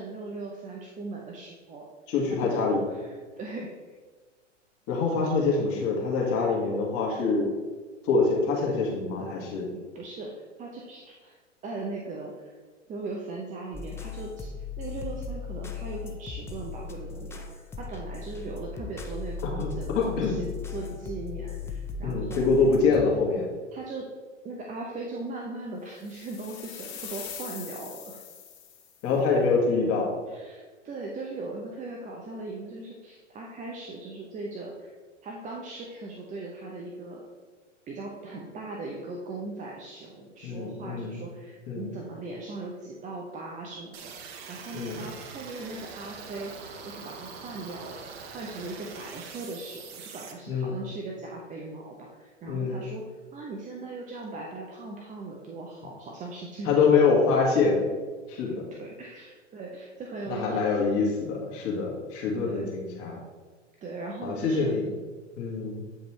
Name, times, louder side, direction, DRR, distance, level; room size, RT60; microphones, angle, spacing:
voice 1, 0.0-1.8 2.3-3.7 6.2-6.3 9.7-11.4 11.6-12.5 12.9-14.5 14.8-22.5 23.7-24.1 24.4-28.2 30.3-34.9 35.2-37.2 37.9-48.0 48.3-53.0 53.3-56.9 58.8-61.0 62.4-62.7 63.8-64.7, right 3 dB, 20° right, -1 dB, 0.8 m, -39 dB
voice 2, 2.1-2.8 4.9-7.5 8.0-9.7 19.4-19.7 19.9-20.4 22.0-23.5 29.0-30.1 40.4-41.2 41.7-41.9 44.7-45.1 50.5-50.8 52.5-52.8 56.7-57.9 58.3-58.6 60.3-63.2 64.2-64.8 65.4-65.8, left 4 dB, 40° left, -2 dB, 1.9 m, -25 dB
sound 1, 13.7-23.0, left 5 dB, 5° left, 0.4 m, -37 dB
sound 2, 26.0-29.0, left 8 dB, 55° left, 2.2 m, -42 dB
sound 3, 43.9-50.3, right 5 dB, 55° right, 1.1 m, -43 dB
8.8 x 5.1 x 3.2 m, 1.4 s
hypercardioid pair, 105°, 37 cm